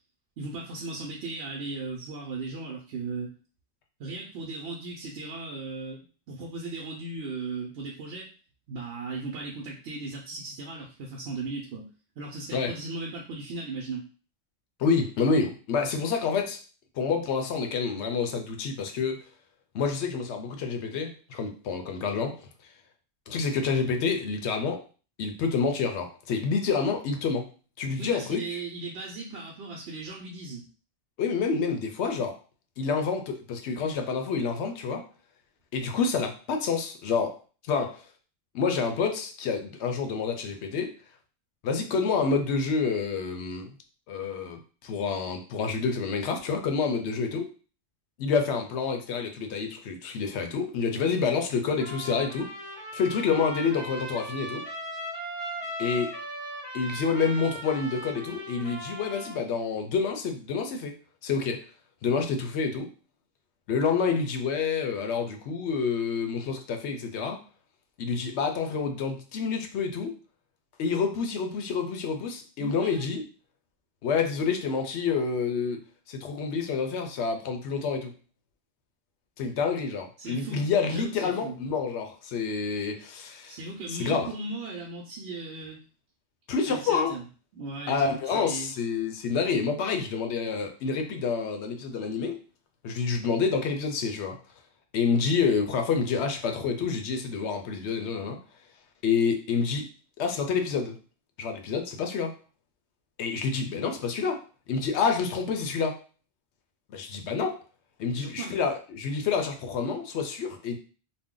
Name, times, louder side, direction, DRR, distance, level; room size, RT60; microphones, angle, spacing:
voice 1, 0.4-3.3 4.0-8.3 8.7-11.9 12.2-14.0 28.0-30.7 72.6-73.1 80.2-81.6 83.4-85.8 86.7-87.2 87.5-88.7 108.1-108.6, right 3 dB, 70° right, -2 dB, 0.8 m, -37 dB
voice 2, 14.8-16.6 17.0-19.2 19.7-22.4 23.3-24.8 25.2-27.4 27.8-28.6 31.2-32.3 32.8-35.0 35.7-37.4 37.7-38.0 38.5-40.9 41.6-43.7 44.1-47.4 48.2-52.5 52.9-54.6 55.8-56.1 56.7-60.9 61.2-61.6 62.0-62.9 63.7-67.4 68.0-70.1 70.8-73.2 74.0-75.8 76.1-78.1 79.4-83.6 84.0-84.3 86.5-87.1 87.9-92.4 92.8-94.4 94.9-98.4 99.0-99.9 100.2-101.0 101.4-102.3 103.2-104.4 104.7-106.0 106.9-107.6 108.0-110.8, left 5 dB, 80° left, 5 dB, 0.9 m, -28 dB
Trumpet, 51.8-59.4, right 1 dB, 30° left, 0.6 m, -38 dB
2.6 x 2.1 x 3.6 m, 0.37 s
omnidirectional pair, 1.2 m